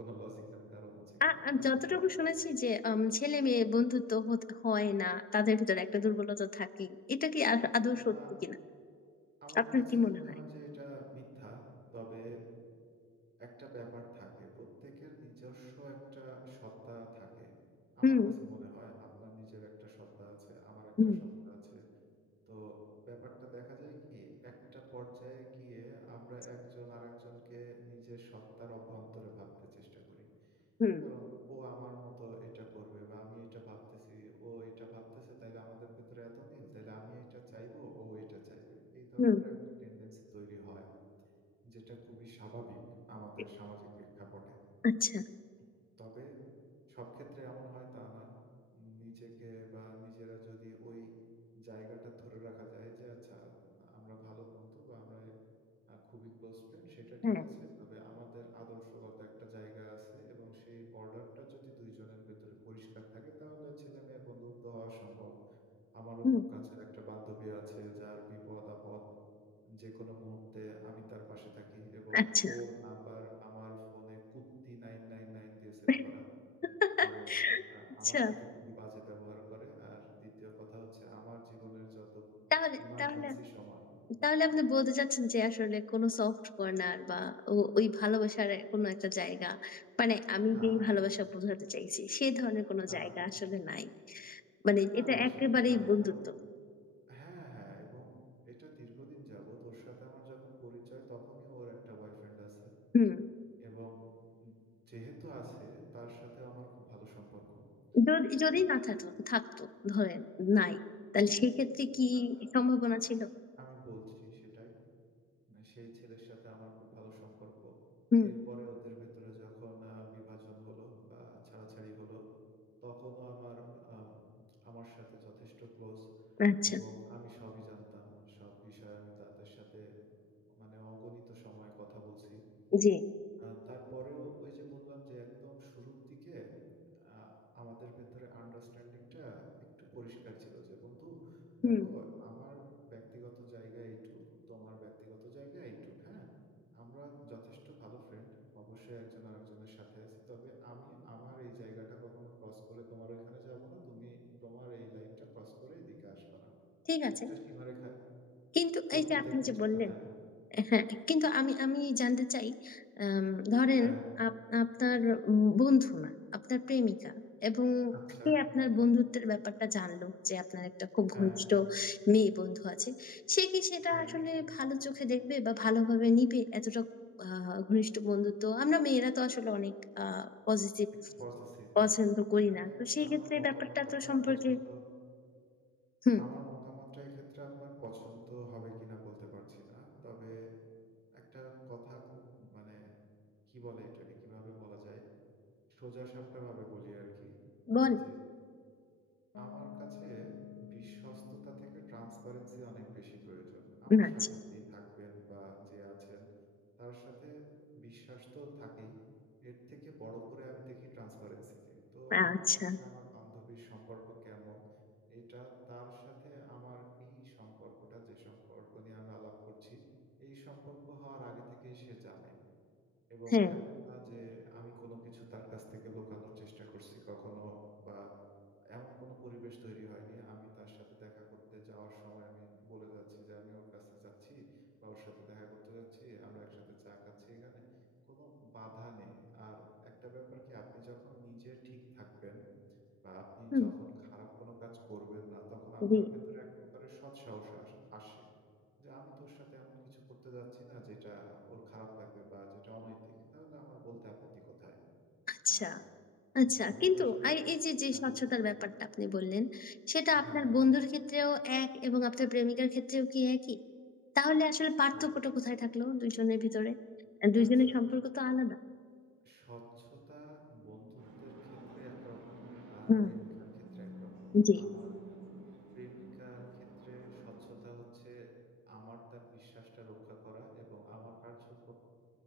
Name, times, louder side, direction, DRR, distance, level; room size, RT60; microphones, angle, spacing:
voice 1, 0.0-1.5 1.7-2.1 7.9-8.3 9.4-11.6 11.9-12.4 13.4-17.5 18.0-20.9 21.5-21.9 22.5-22.8 23.1-30.6 31.0-39.5 39.8-40.9 41.6-42.8 43.1-44.6 46.0-46.4 46.9-48.3 48.7-51.1 51.5-53.5 53.8-55.3 55.9-65.3 65.9-69.0 69.6-76.2 77.0-77.3 77.7-82.3 82.8-83.9 90.4-90.9 92.8-93.2 94.9-96.2 97.1-102.7 103.6-104.1 104.4-104.5 104.9-107.7 108.4-108.7 111.2-111.5 112.1-112.5 113.6-114.7 115.5-117.8 118.2-122.2 122.8-124.3 124.6-126.4 126.6-130.2 130.5-132.4 133.4-136.5 137.0-144.2 144.5-146.3 146.7-156.5 157.3-157.9 158.9-159.3 159.7-160.1 163.8-164.0 167.9-168.3 171.1-171.5 173.9-174.2 181.2-182.1 182.5-184.8 186.1-190.5 191.1-193.0 193.5-195.0 195.7-197.4 197.8-198.3 199.4-200.3 200.6-204.1 204.5-206.3 206.8-207.4 207.7-209.0 209.4-214.6 215.1-219.8 220.2-222.3 223.1-227.6 227.8-228.1 228.6-237.6 238.1-242.4 243.0-246.0 246.3-246.4 246.7-248.3 248.8-254.8 255.5-255.7 256.4-257.4 257.9-258.3 260.1-260.5 264.9-265.1 267.4-267.8 269.2-274.9 275.7-278.3 278.7-281.7, right 2 dB, 35° right, 1 dB, 5.3 m, -50 dB
voice 2, 1.2-8.2 8.4-8.5 9.6-10.2 18.0-18.4 21.0-21.2 30.8-31.1 39.2-39.4 44.8-45.2 57.2-57.5 66.2-66.4 72.1-72.5 75.9-76.0 76.6-77.6 78.1-78.3 82.5-83.3 84.2-96.1 102.9-103.2 107.9-110.8 111.1-113.3 118.1-118.3 126.4-126.8 132.7-133.0 141.6-141.9 156.9-157.1 158.5-159.9 160.5-166.1 166.5-167.1 167.4-168.0 168.3-176.9 177.2-180.9 181.8-184.6 186.0-186.2 197.7-198.0 203.9-204.1 212.1-212.8 223.3-223.6 243.5-243.7 245.8-246.1 255.3-255.8 256.3-263.6 264.1-266.8 267.2-268.6 272.9-273.1 274.3-274.6, left 5 dB, 30° left, 13 dB, 1.1 m, -30 dB
Piano, 199.3-205.0, left 12 dB, 70° left, 3.4 m, -52 dB
sound 1, 271.0-277.5, right 1 dB, 85° right, 5.8 m, -52 dB
27.5 x 20.0 x 5.0 m, 2.1 s
cardioid pair, 90°, 30 cm